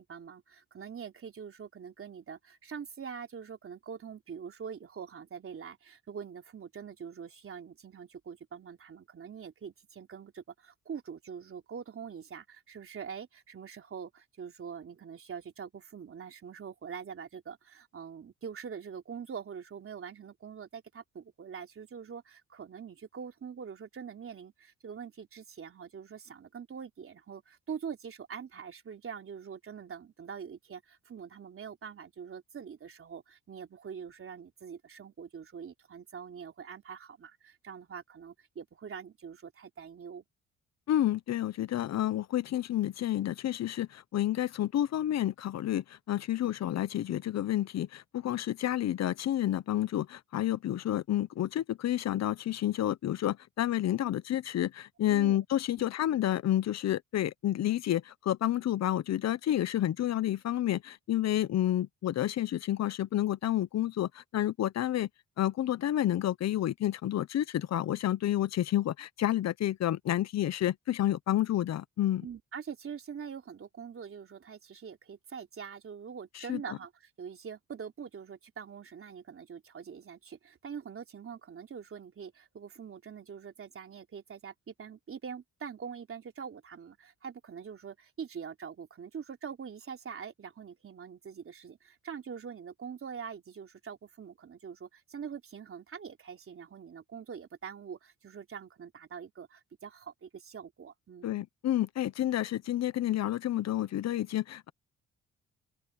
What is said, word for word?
帮忙。可能你也可以就是说可能跟你的上司呀，就是说可能沟通，比如说以后哈，在未来，如果你的父母真的就是说需要你经常去过去帮帮他们，可能你也可以提前跟这个雇主就是说沟通一下，是不是？哎，什么时候就是说你可能需要去照顾父母，那什么时候回来再把这个嗯丢失的这个工作，或者说没有完成的工作再给他补回来。其实就是说可能你去沟通，或者说真的面临这个问题之前哈，就是说想的更多一点，然后多做几手安排，是不是这样？就是说真的等等到有一天父母他们没有办法就是说自理的时候，你也不会就是说让你自己的生活就是说一团糟，你也会安排好嘛，这样的话可能也不会让你就是说太担忧。嗯，对，我觉得，嗯，我会听取你的建议的。确实是我应该从多方面考虑，啊，去入手来解决这个问题。不光是家里的亲人的帮助，还有比如说，嗯，我甚至可以想到去寻求，比如说单位领导的支持，嗯，嗯，多寻求他们的，嗯，就是对嗯理解和帮助吧。我觉得这个是很重要的一方面，因为，嗯，我的现实情况是不能够耽误工作。那如果单位呃，工作单位能够给予我一定程度的支持的话，我想对于我解决我家里的这个难题也是非常有帮助的。嗯，嗯，而且其实现在有很多工作，就是说它其实也可以在家，就是如果是的，真的哈，有一些不得不就是说去办公室，那你可能就调节一下去。但有很多情况可能就是说你可以，如果父母真的就是说在家，你也可以在家一边一边办公一边去照顾他们嘛，他也不可能就是说一直要照顾，可能就是说照顾一下下，哎，然后你可以忙你自己的事情，这样就是说你的工作呀，以及就是说照顾父母，可能就是说相对会平衡，他们也开心，然后你的工作也不耽误，就是说这样可能达到一个比较好的一个效果。嗯。对，嗯，哎，真的是今天跟你聊了这么多，我觉得已经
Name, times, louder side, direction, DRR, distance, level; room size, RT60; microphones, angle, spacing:
voice 1, 0.0-40.3 55.1-55.4 55.8-55.9 72.2-101.5, right 7 dB, 45° right, 3.5 m, -44 dB
voice 2, 40.9-65.1 65.4-72.2 76.5-76.8 101.2-104.7, left 12 dB, 60° left, 0.9 m, -30 dB
open air
cardioid pair, 90°, 30 cm